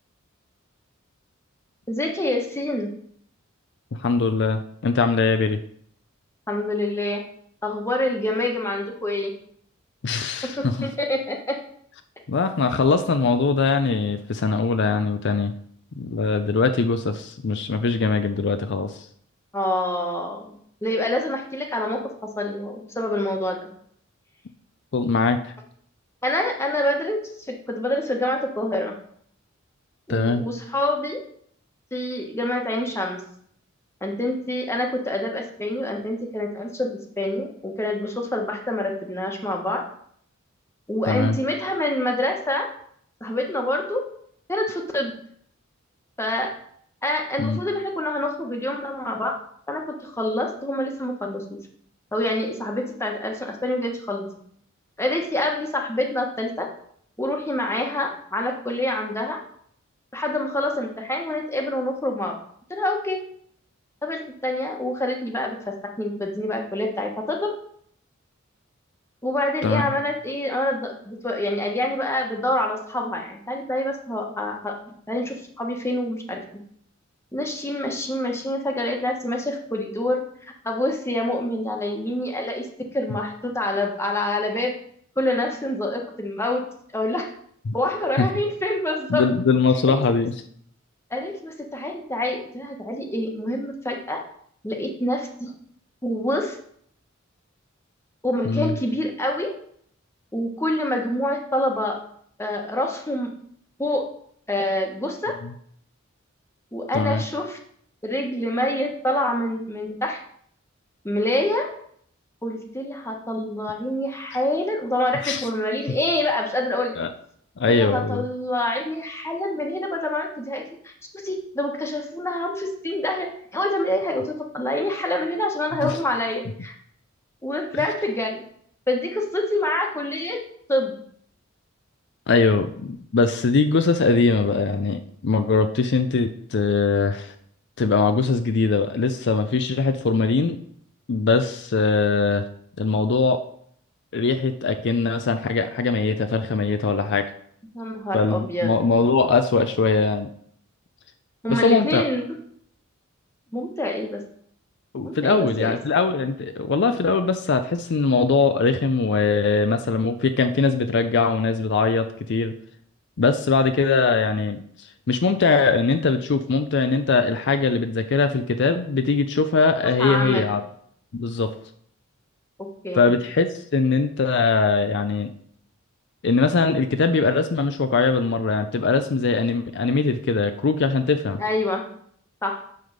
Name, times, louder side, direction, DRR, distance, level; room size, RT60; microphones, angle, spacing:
voice 1, 1.9-2.9 6.5-7.2 7.6-9.3 10.6-11.6 19.5-20.5 20.8-23.7 26.2-27.2 27.5-28.9 30.1-31.2 31.9-33.2 34.0-36.9 37.2-39.8 40.9-42.7 43.2-44.0 44.5-45.1 46.2-46.5 47.0-49.3 49.7-51.6 52.1-54.3 55.0-56.7 57.2-59.4 60.1-62.4 62.7-63.2 64.0-67.5 69.2-74.7 75.1-76.4 77.3-80.2 80.6-82.7 82.9-84.7 85.2-86.6 86.9-87.3 87.7-89.3 89.9-90.2 91.1-94.2 94.6-95.5 96.0-96.6 98.2-99.5 100.3-102.0 102.4-103.3 103.8-104.1 104.5-105.3 106.7-107.6 108.0-110.2 111.0-111.7 112.4-117.0 117.7-126.8 127.4-128.4 128.9-130.4 130.7-131.0 147.7-148.7 151.4-152.3 153.5-154.2 155.0-155.8 169.8-170.5 172.8-173.1 181.4-181.8 182.4-182.6, left 1 dB, 15° left, 2 dB, 1.2 m, -26 dB
voice 2, 4.0-5.6 10.0-10.9 12.3-15.5 16.0-19.1 24.9-25.5 30.1-30.4 41.1-41.4 47.4-47.6 69.6-69.9 87.7-87.8 88.2-88.3 89.1-90.3 98.4-98.8 106.9-107.2 115.2-115.5 117.0-117.1 117.6-118.2 125.8-126.0 132.3-137.3 137.8-140.6 141.1-142.4 142.8-143.4 144.1-147.3 148.1-150.3 151.5-152.0 154.9-162.5 163.2-164.6 165.1-170.6 171.2-171.5 172.9-175.3 176.2-181.4, left 4 dB, 60° left, 9 dB, 0.5 m, -21 dB
9.4 x 3.5 x 6.5 m, 0.64 s
head